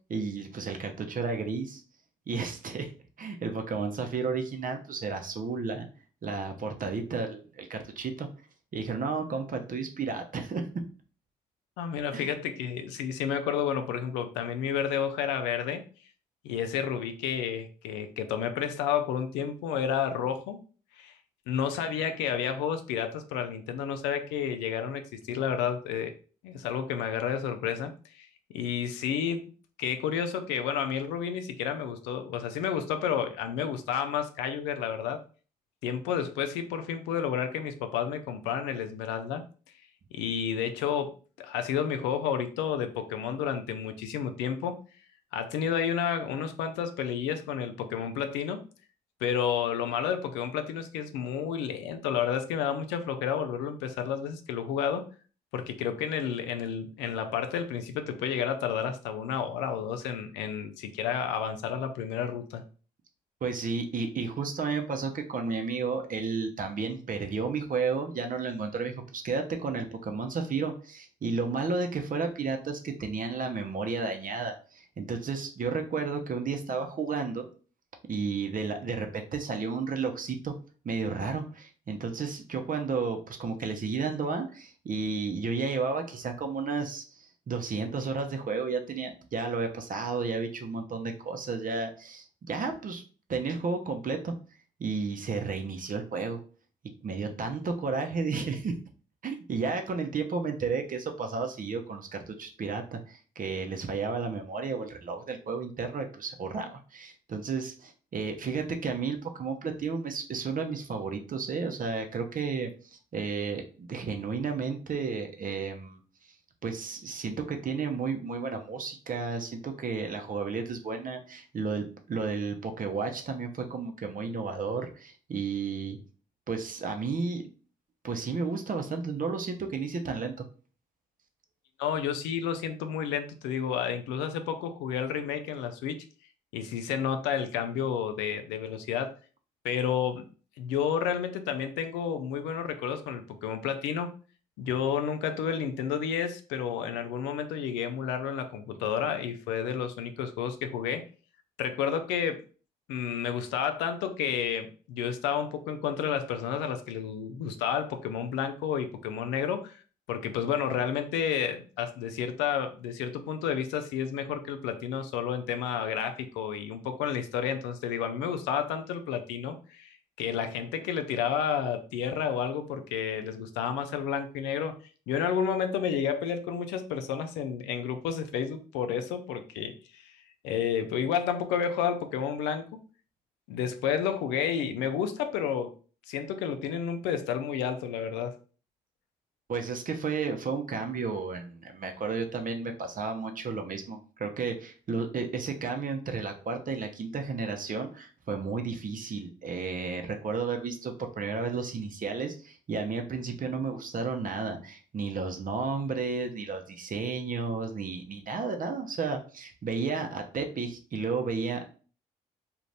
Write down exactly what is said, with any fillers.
Y pues el cartucho era gris. Y este, el Pokémon Zafiro original, pues era azul, la, la portadita, el, el cartuchito. Y dijeron, no, compa, tú eres pirata. Ah, mira, fíjate que sí, sí me acuerdo, bueno, por ejemplo, también mi verde hoja era verde y ese rubí que, que, que tomé prestado por un tiempo era rojo. No sabía que había juegos piratas para el Nintendo, no sabía que llegaron a existir, la verdad, eh, es algo que me agarra de sorpresa. Y sí, qué curioso que, bueno, a mí el rubí ni siquiera me gustó, o sea, sí me gustó, pero a mí me gustaba más Kyogre, la verdad. Tiempo después sí, por fin pude lograr que mis papás me compraran el Esmeralda. Y de hecho, ha sido mi juego favorito de Pokémon durante muchísimo tiempo. Ha tenido ahí una, unos cuantas peleillas con el Pokémon Platino, pero lo malo del Pokémon Platino es que es muy lento. La verdad es que me da mucha flojera volverlo a empezar las veces que lo he jugado, porque creo que en el, en el, en la parte del principio te puede llegar a tardar hasta una hora o dos en, en siquiera avanzar a la primera ruta. Pues sí, y, y justo a mí me pasó que con mi amigo, él también perdió mi juego, ya no lo encontró, y me dijo, pues quédate con el Pokémon Zafiro. Y lo malo de que fuera pirata es que tenían la memoria dañada. Entonces yo recuerdo que un día estaba jugando y de, la- de repente salió un relojcito medio raro. Entonces yo cuando, pues como que le seguí dando a, y yo ya llevaba quizá como unas doscientas horas de juego, ya tenía, ya lo había pasado, ya había hecho un montón de cosas, ya, ya pues tenía el juego completo y se reinició el juego y me dio tanto coraje, dije, y ya con el tiempo me enteré que eso pasaba seguido con los cartuchos pirata, que les fallaba la memoria o el reloj del juego interno y pues se borraba. Entonces, eh, fíjate que a mí el Pokémon Platinum es, es uno de mis favoritos, ¿eh? O sea, creo que eh, de- genuinamente, em, pues siento que tiene muy, muy buena música, siento que la jugabilidad es buena, lo del, lo del Pokewatch también fue como que muy innovador y pues a mí, pues sí me gusta bastante, no lo siento que inicie tan lento. No, yo sí lo siento muy lento, te digo, ah, incluso hace poco jugué el remake en la Switch y sí se nota el cambio de, de velocidad, pero yo realmente también tengo muy buenos recuerdos con el Pokémon Platino. Yo nunca tuve el Nintendo diez, pero en algún momento llegué a emularlo en la computadora y fue de los únicos juegos que jugué. Recuerdo que mm, me gustaba tanto que yo estaba un poco en contra de las personas a las que les gustaba el Pokémon blanco y Pokémon negro porque, pues bueno, realmente as- de cierta, de cierto punto de vista sí es mejor que el platino solo en tema gráfico y un poco en la historia. Entonces te digo, a mí me gustaba tanto el platino que la gente que le tiraba tierra o algo porque les gustaba más el blanco y negro. Yo en algún momento me llegué a pelear con muchas personas en, en grupos de Facebook por eso, porque eh, pues igual tampoco había jugado al Pokémon blanco. Después lo jugué y me gusta, pero siento que lo tienen en un pedestal muy alto, la verdad. Pues es que fue, fue un cambio, en- me acuerdo yo también me pasaba mucho lo mismo. Creo que lo- e- ese cambio entre la cuarta y la quinta generación fue muy difícil. Eh, recuerdo haber visto por primera vez los iniciales y a mí al principio no me gustaron nada, ni los nombres, ni los diseños, ni, ni nada, nada. O sea, veía a Tepic y luego veía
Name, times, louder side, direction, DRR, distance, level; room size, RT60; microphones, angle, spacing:
voice 1, 0.1-1.8 2.3-2.9 3.2-5.9 6.2-8.3 8.7-10.7 12.1-12.3 63.4-77.5 78.1-80.5 80.8-93.0 93.3-94.3 94.8-96.4 97.0-98.8 99.2-112.7 113.1-116.0 116.6-126.0 126.5-127.4 128.0-130.3 189.5-211.7, right 4 dB, 50° right, 5 dB, 0.7 m, -32 dB
voice 2, 11.8-15.8 16.4-20.6 21.0-21.1 21.5-26.1 26.4-28.3 28.5-29.5 29.8-35.2 35.8-39.4 40.1-44.8 45.3-48.6 49.2-55.1 55.5-62.6 131.8-136.0 136.5-139.2 139.6-140.2 140.6-144.1 144.6-151.0 151.6-152.4 152.9-159.8 160.1-174.7 175.1-180.1 180.4-182.7 183.5-185.7 186.1-188.4, left 8 dB, 90° left, 8 dB, 0.4 m, -31 dB
2.5 x 2.5 x 3.2 m, 0.38 s
supercardioid pair, 50°, 18 cm